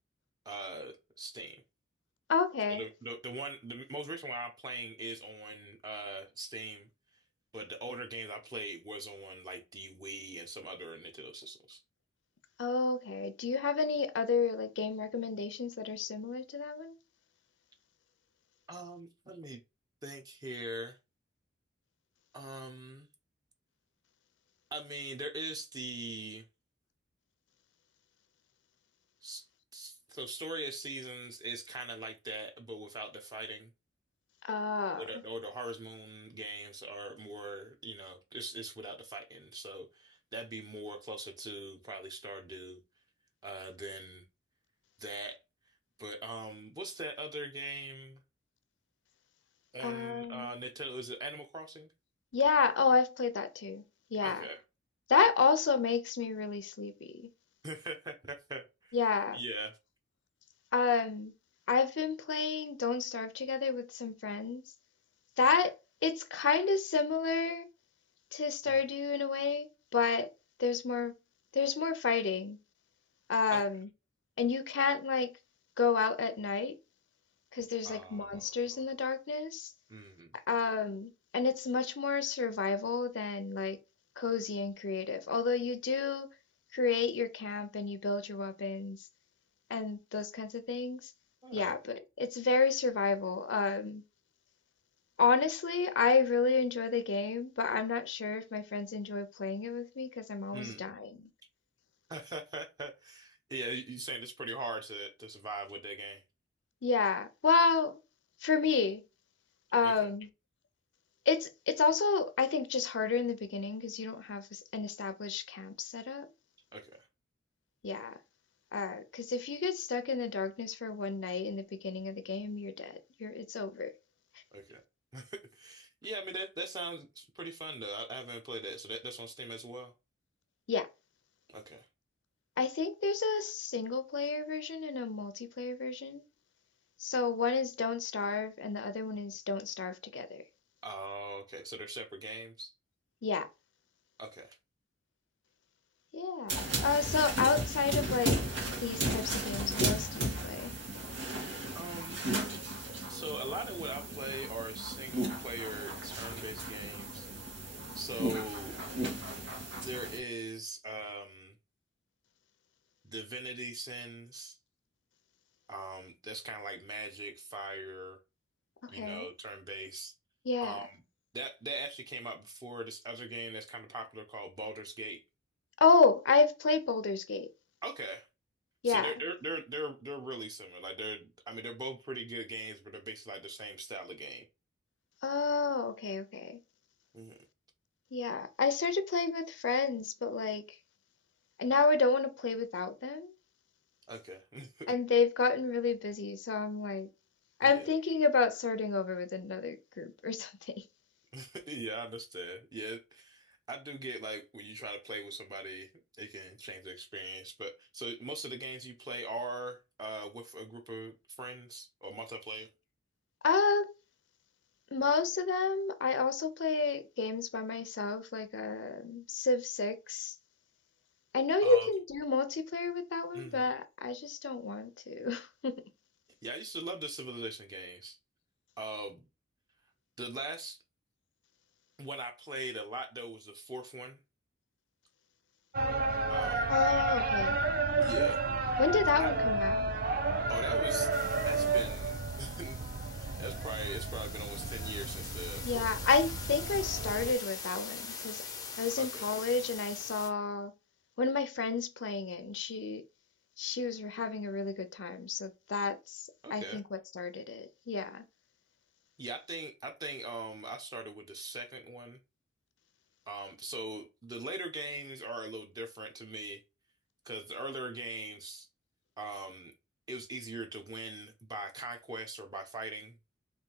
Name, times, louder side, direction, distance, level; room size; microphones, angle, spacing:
voice 1, 0.4-1.6 2.7-6.9 7.5-11.8 18.7-19.6 20.0-21.0 22.3-23.1 24.7-26.4 29.2-29.4 29.7-33.7 35.0-42.8 43.4-44.2 45.0-45.4 46.0-48.2 49.7-51.9 54.2-54.6 57.6-59.0 59.3-59.8 73.5-73.6 77.8-78.8 79.9-80.3 91.4-91.7 100.5-100.9 102.1-106.2 109.8-110.1 116.7-117.1 124.5-124.8 125.1-129.9 131.5-131.9 140.8-142.7 144.2-144.6 151.7-152.2 153.1-157.3 157.9-158.7 159.8-161.5 163.0-164.6 165.7-168.2 168.9-170.1 170.6-171.0 171.3-175.2 177.8-178.3 178.8-184.4 187.1-187.4 194.1-194.9 197.6-197.9 201.3-205.9 206.2-212.7 221.6-221.9 223.3-223.7 226.4-228.2 228.8-229.3 230.2-230.8 232.0-234.2 236.3-236.8 238.0-238.4 239.2-239.3 240.5-241.1 241.4-242.8 243.1-245.9 249.0-249.3 256.4-256.8 259.2-262.2 263.3-266.6 267.2-268.7 269.2-269.7 270.1-273.2, right 2 dB, 20° right, 0.8 m, -41 dB
voice 2, 2.3-2.8 12.6-16.9 34.5-35.0 49.8-50.5 52.3-53.8 54.1-54.4 55.1-57.3 58.9-59.4 60.7-61.3 61.7-64.6 65.4-65.7 66.0-67.7 68.3-69.7 69.9-70.3 70.6-71.1 71.5-72.6 73.3-73.9 74.4-75.4 75.8-76.7 77.5-79.7 80.5-83.8 84.2-86.3 86.7-89.0 89.7-91.1 91.5-94.0 95.2-101.3 106.8-108.0 108.4-109.0 109.7-110.3 111.3-116.3 117.8-118.1 118.7-123.9 130.7-130.9 132.6-136.2 137.0-140.4 143.2-143.5 146.1-148.4 148.8-150.7 168.8-169.3 170.5-170.8 175.8-177.5 178.8-179.1 185.2-186.6 188.1-190.6 191.6-193.3 194.9-197.1 197.6-200.7 213.4-213.9 214.9-220.3 221.3-225.8 236.7-237.6 238.8-239.9 245.6-248.4 248.8-250.7 251.2-253.0 253.6-256.2 256.5-258.2, left 5 dB, 70° left, 0.5 m, -30 dB
sound 1, 146.5-160.2, right 1 dB, 70° right, 1.7 m, -36 dB
sound 2, 235.7-247.3, right 3 dB, 50° right, 0.4 m, -32 dB
sound 3, 241.1-250.3, left 6 dB, 20° left, 0.5 m, -43 dB
3.4 x 2.7 x 4.5 m
head